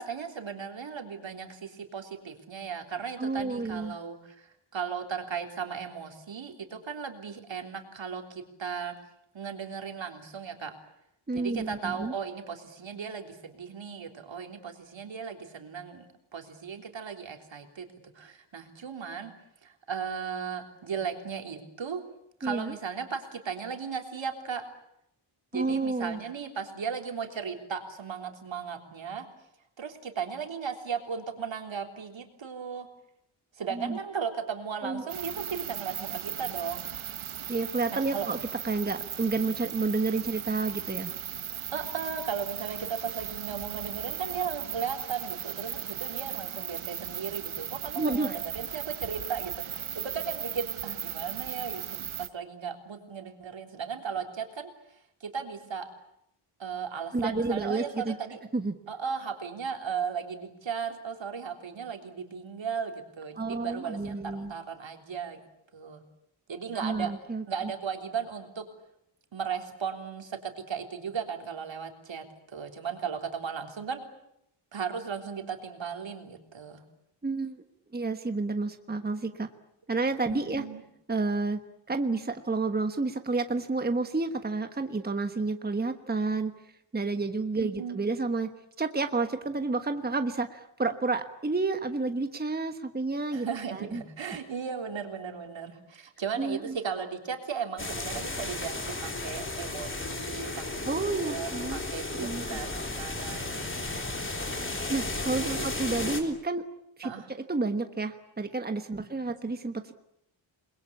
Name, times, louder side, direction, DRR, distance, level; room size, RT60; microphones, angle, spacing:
voice 1, 0.0-8.9 9.3-10.8 11.3-16.1 16.3-17.9 18.2-19.3 19.6-22.0 22.4-24.6 25.5-29.3 29.8-32.9 33.6-36.8 37.9-38.3 41.7-55.9 56.6-58.4 58.9-65.4 65.7-66.0 66.5-67.1 67.5-68.7 69.3-74.0 74.7-76.8 80.3-80.8 87.6-88.0 93.3-100.9 101.2-103.9 105.4-105.7 107.0-107.3, right 6 dB, 70° right, 5 dB, 3.6 m, -36 dB
voice 2, 3.2-4.0 11.3-12.1 22.4-22.7 25.5-26.2 33.7-34.0 34.8-35.0 37.5-38.4 38.6-41.1 48.0-48.3 57.1-58.1 58.5-58.7 63.4-64.5 66.7-67.7 77.2-77.6 77.9-79.5 79.9-80.6 81.1-81.6 81.9-86.5 86.9-88.5 88.8-94.0 96.4-96.8 100.8-101.8 102.1-102.6 104.9-106.6 107.0-109.9, right 3 dB, 20° right, 7 dB, 1.3 m, -30 dB
sound 1, 35.1-52.3, right 10 dB, 85° right, 1.1 m, -37 dB
sound 2, 97.8-106.2, left 2 dB, 25° left, 3.4 m, -34 dB
29.0 x 21.5 x 8.5 m, 0.79 s
wide cardioid pair, 150°, 47 cm